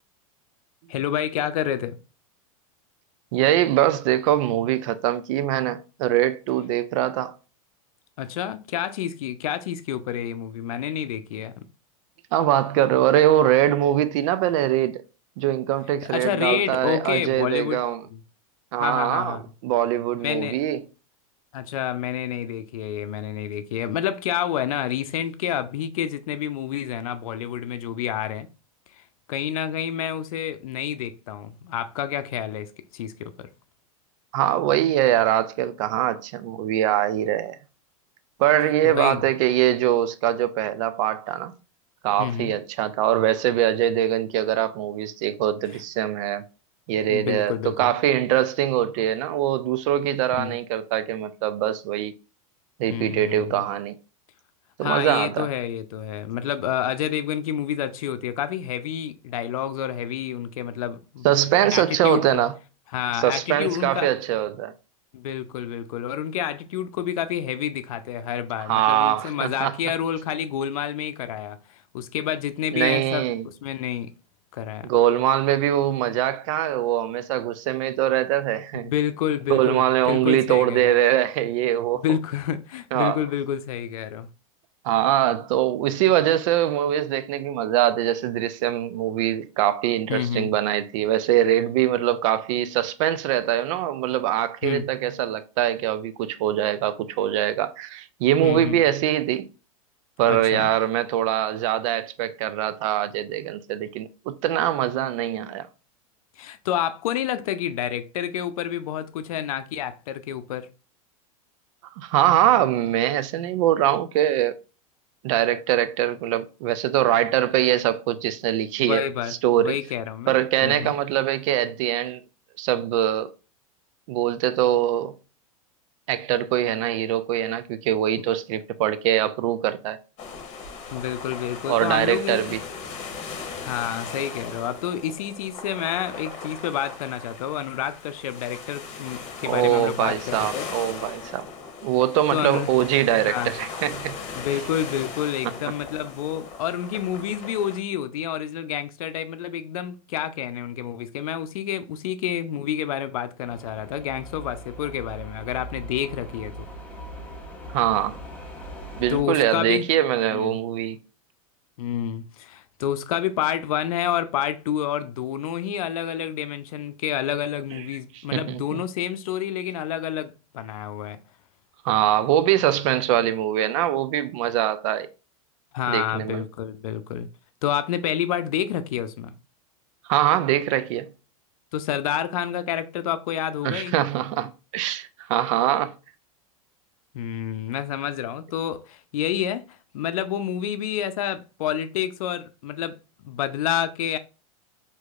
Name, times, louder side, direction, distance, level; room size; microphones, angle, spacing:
voice 1, 0.9-2.0 8.2-11.5 16.1-17.8 18.1-18.2 18.8-19.4 20.2-20.6 21.5-28.5 29.0-29.1 29.3-32.7 32.9-33.5 38.8-39.2 42.2-42.5 47.1-47.9 50.4-50.5 52.9-53.6 54.8-61.3 61.7-62.4 62.9-64.1 65.1-74.1 74.5-74.9 78.7-80.9 82.0-84.3 90.1-90.5 94.6-94.9 98.4-98.8 100.3-100.7 106.4-110.7 118.8-120.9 130.9-132.6 133.4-140.7 142.3-142.7 143.3-143.5 144.3-156.7 159.1-159.9 160.3-160.6 161.8-171.2 175.7-177.3 177.6-179.3 181.7-183.9 187.1-194.2, left 10 dB, 75° left, 0.5 m, -28 dB
voice 2, 3.3-7.3 12.3-15.0 15.4-18.0 18.7-20.8 34.3-37.6 38.4-41.5 42.0-46.4 46.9-52.1 52.8-53.9 54.8-55.5 61.2-62.5 63.2-64.7 68.7-69.7 72.7-73.5 74.8-78.9 79.5-82.0 82.9-83.2 84.8-99.5 100.2-105.7 112.0-114.6 115.2-119.0 119.4-119.8 120.3-122.2 122.6-123.3 124.1-125.2 126.1-130.0 131.7-132.6 139.4-141.5 141.8-144.2 157.7-158.1 158.9-161.0 168.3-168.8 171.8-175.1 175.9-176.4 180.1-181.1 183.6-185.9, right 12 dB, 60° right, 0.5 m, -22 dB
sound 1, 130.2-147.8, left 5 dB, 40° left, 1.0 m, -38 dB
sound 2, 153.4-159.2, equal, 10° left, 1.1 m, -40 dB
4.5 x 2.9 x 2.4 m
hypercardioid pair, 110°, 18 cm